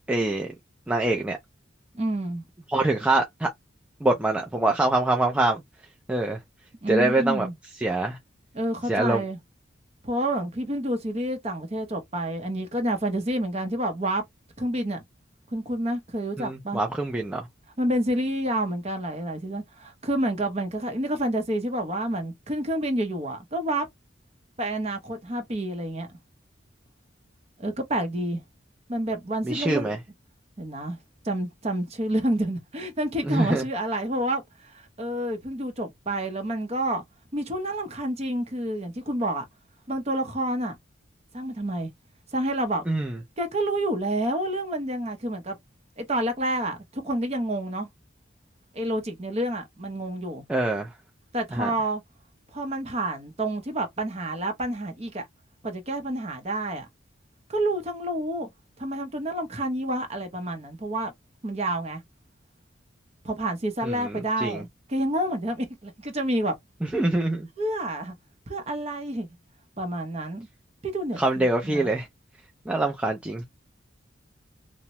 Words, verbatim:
เอนางเอกเนี่ยอืมพอถึงค่าถ้าบทมันอะผมว่าข้ามข้ามข้ามข้ามข้ามเอออืจะได้ไม่ต้องแบบมเสียเออเข้าใจเสียอารมณ์เพราะว่าแบบพี่เพิ่งดูซีรีส์ต่างประเทศจบไปอันนี้ก็แนวแฟนตาซีเหมือนกันที่แบบวาร์ปเครื่องบินอ่ะคุณคุณไหมเคยรู้อืมจักปะ วาร์ปเครื่องบินเนาะมันเป็นซีรีส์ยาวเหมือนกันหลายหลายซีซั่นคือเหมือนกับมันก็นี่ก็แฟนตาซีที่แบบว่าเหมือนขึ้นเครื่องบินอยู่ๆอ่ะก็วับไปอนาคตห้าปีอะไรเงี้ยเออก็แปลกดีมันแบบวันสิ้นโลกก็มีชื่อไหมเห็นนะจำจำชื่อเรื่องเดี๋ยวนะนั่งคิดก่อนว่าชื่ออะไรเพราะว่าเออเพิ่งดูจบไปแล้วมันก็มีช่วงน่ารำคาญจริงคืออย่างที่คุณบอกอ่ะบางตัวละครอ่ะสร้างมาทำไมสร้างให้เราแบบอืมแกก็รู้อยู่แล้วว่าเรื่องมันยังไงคือเหมือนกับไอ้ตอนแรกๆอ่ะทุกคนก็ยังงงเนาะ ไอ้โลจิกในเรื่องอ่ะมันงงอยู่เออแต่พอฮะพอมันผ่านตรงที่แบบปัญหาแล้วปัญหาอีกอ่ะกว่าจะแก้ปัญหาได้อ่ะก็รู้ทั้งรู้ทำไมทำตัวน่ารำคาญนี้วะอะไรประมาณนั้นเพราะว่ามันยาวไงพอผ่านซีซั่นแรอืมกไปได้จริง แกยังโง่เหมือนเดิมอีกเลยก็จะมีแบบเพื่อเพื่ออะไรประมาณนั้นพี่ดูเน็ตฟลิคำเดียวกับกนะพี่เลยน่ารำคาญจริง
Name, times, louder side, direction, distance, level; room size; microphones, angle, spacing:
voice 1, 0.1-0.5 0.9-1.4 2.7-3.5 4.0-5.6 6.1-6.4 6.9-7.5 7.8-8.2 8.9-9.2 16.4-17.5 29.4-30.0 33.3-33.6 42.9-43.2 50.5-50.9 51.5-51.7 63.8-64.6 66.8-67.5 71.2-72.1 72.7-73.4, right 2 dB, 5° right, 0.3 m, -24 dB
voice 2, 1.9-2.4 6.8-7.5 8.5-9.4 10.0-14.2 14.6-15.0 15.5-16.8 17.8-23.9 24.6-26.1 27.6-28.4 28.9-29.9 30.6-31.0 31.2-37.0 37.3-39.4 39.9-40.8 41.3-41.9 42.3-42.8 43.4-45.6 46.0-47.9 48.7-50.4 51.3-52.0 52.5-55.3 55.6-56.9 57.5-58.5 58.8-61.1 61.4-62.0 63.2-66.5 67.6-68.1 68.5-69.3 69.8-70.5 70.8-71.9, right 1 dB, 35° right, 0.7 m, -29 dB
2.8 x 2.0 x 2.9 m
head